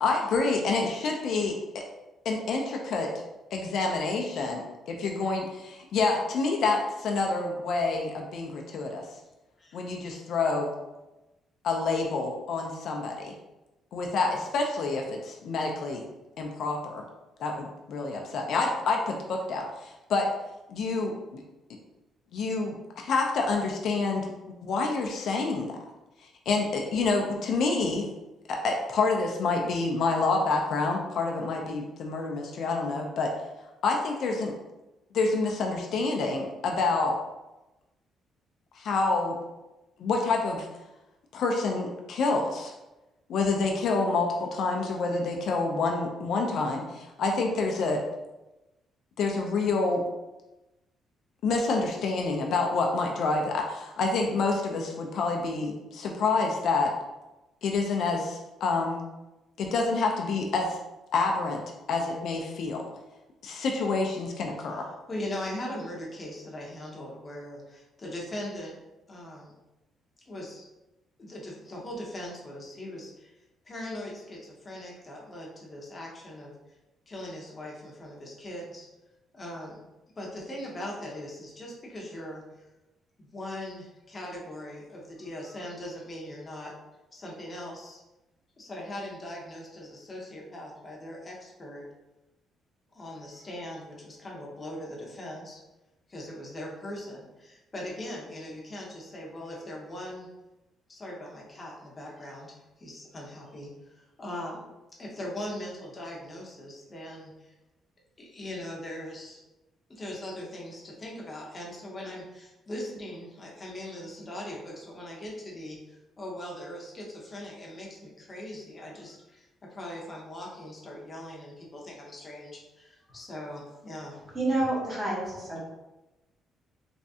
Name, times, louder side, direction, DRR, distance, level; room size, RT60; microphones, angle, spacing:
voice 1, 0.0-1.8 2.3-3.1 3.5-9.1 9.7-10.7 11.6-13.3 13.9-16.0 16.4-17.0 17.4-20.3 20.7-21.4 22.3-24.3 24.6-25.8 26.5-28.1 28.5-33.4 33.8-34.5 35.1-37.2 38.8-39.4 40.0-40.7 41.3-42.7 43.3-48.0 49.2-50.0 51.4-56.9 57.6-59.0 59.6-60.8 61.1-61.6 61.9-62.8 63.4-64.9, left 3 dB, 55° left, 2 dB, 0.4 m, -28 dB
voice 2, 65.1-68.7 69.1-69.5 70.3-70.6 71.2-73.4 73.6-76.5 77.1-78.9 79.3-79.8 80.2-82.7 83.2-86.7 87.1-88.0 88.6-91.8 92.9-95.6 96.1-100.3 100.9-104.7 105.0-107.5 108.2-109.4 109.9-124.1, left 1 dB, 20° left, -3 dB, 0.7 m, -40 dB
voice 3, 124.3-125.6, right 2 dB, 20° right, -4 dB, 0.9 m, -28 dB
3.5 x 3.1 x 2.7 m, 1.0 s
cardioid pair, 175°, 0 cm